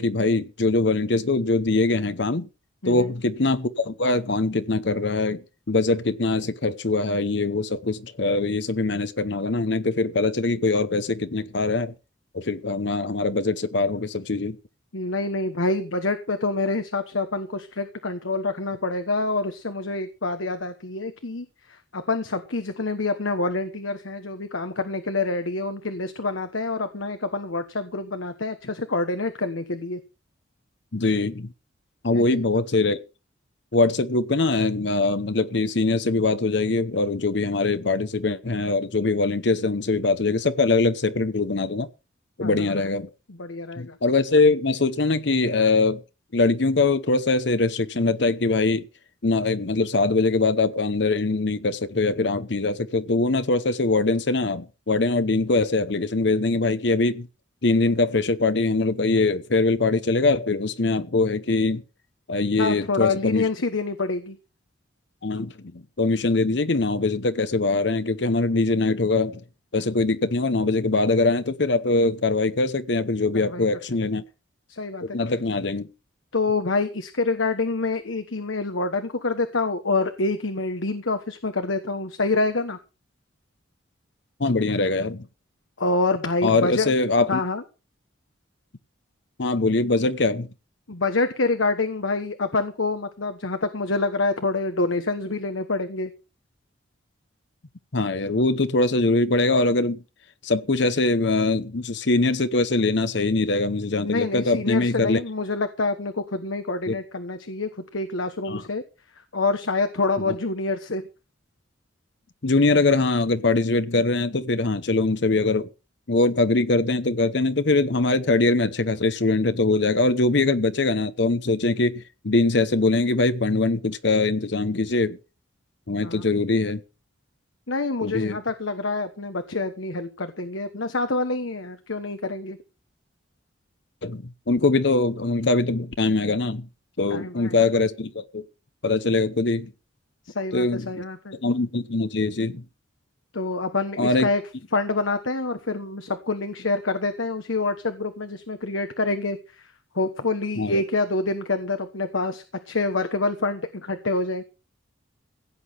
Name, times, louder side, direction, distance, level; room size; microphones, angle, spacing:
voice 1, 0.0-2.5 2.9-11.9 12.3-14.6 30.9-31.5 32.0-33.0 33.7-41.9 42.4-43.1 43.8-46.0 46.3-48.9 49.2-57.3 57.6-61.8 62.3-63.4 65.2-69.4 69.7-74.2 75.0-75.9 84.4-85.3 86.4-87.4 89.4-90.5 97.9-100.0 100.4-105.2 106.9-107.0 108.5-108.6 110.3-110.4 112.4-115.7 116.1-125.2 125.9-126.8 128.0-128.4 134.0-136.7 137.0-138.4 138.8-139.7 140.5-140.9 141.4-142.6 144.0-144.3 150.6-150.8, left 3 dB, 60° left, 0.9 m, -22 dB
voice 2, 2.8-3.1 14.9-30.0 32.1-32.5 42.4-42.8 43.3-44.0 62.5-64.4 73.3-73.6 74.7-75.2 76.3-82.8 85.8-86.9 87.3-87.6 90.9-96.1 104.0-108.8 109.3-111.0 126.0-126.3 127.7-132.6 137.1-137.6 140.3-141.3 143.3-144.4 144.7-149.4 149.9-154.4, left 3 dB, 85° left, 1.3 m, -26 dB
16.5 x 8.6 x 5.8 m
head